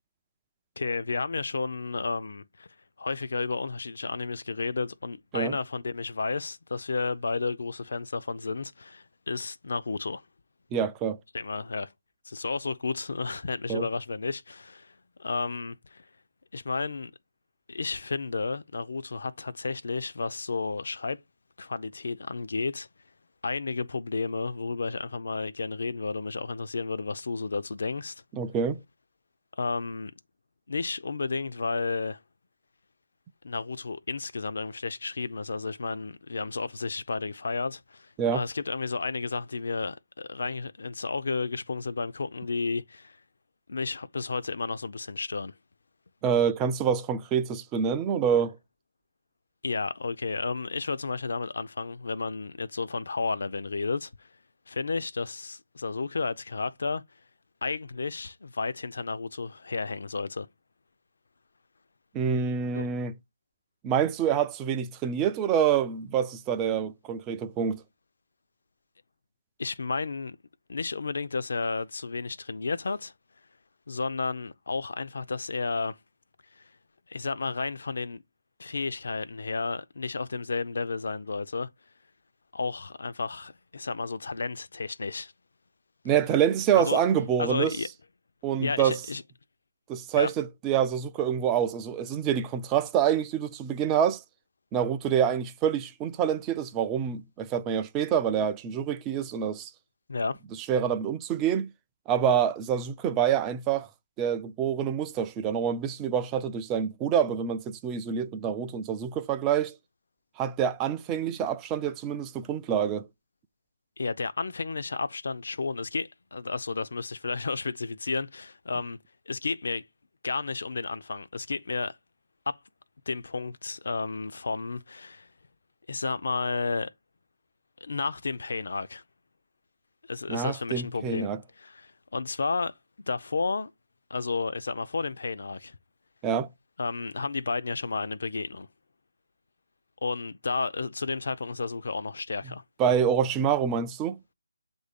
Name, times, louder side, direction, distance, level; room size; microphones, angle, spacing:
voice 1, 0.8-2.7 3.0-10.2 11.3-11.9 12.3-14.9 15.2-16.0 16.5-17.1 17.7-21.2 21.6-22.9 23.4-28.2 29.6-30.1 30.7-32.2 33.4-43.2 43.7-45.5 49.6-54.1 54.7-57.0 57.6-60.5 62.8-62.9 69.6-70.4 70.7-73.1 73.9-75.9 77.1-78.2 78.6-81.7 82.5-85.3 86.8-87.0 87.4-87.9 88.6-89.2 90.1-90.3 100.1-100.4 114.0-119.0 119.3-119.8 120.2-122.0 122.5-122.6 123.1-125.3 125.9-126.9 127.8-129.0 130.1-131.3 131.6-132.7 133.1-133.7 134.1-135.8 136.8-138.7 140.0-142.6, left 4 dB, 60° left, 0.5 m, -32 dB
voice 2, 10.7-11.2 13.7-13.9 28.3-28.8 38.2-38.4 46.2-48.6 62.1-63.1 63.8-67.8 86.0-87.8 88.4-89.0 89.9-94.2 94.7-99.7 100.7-101.7 102.1-103.9 104.2-109.8 110.4-113.1 130.3-131.4 136.2-136.5 142.8-144.2, right 8 dB, 15° right, 0.4 m, -26 dB
7.9 x 2.6 x 5.0 m
figure-of-eight pair, 155°, 0 cm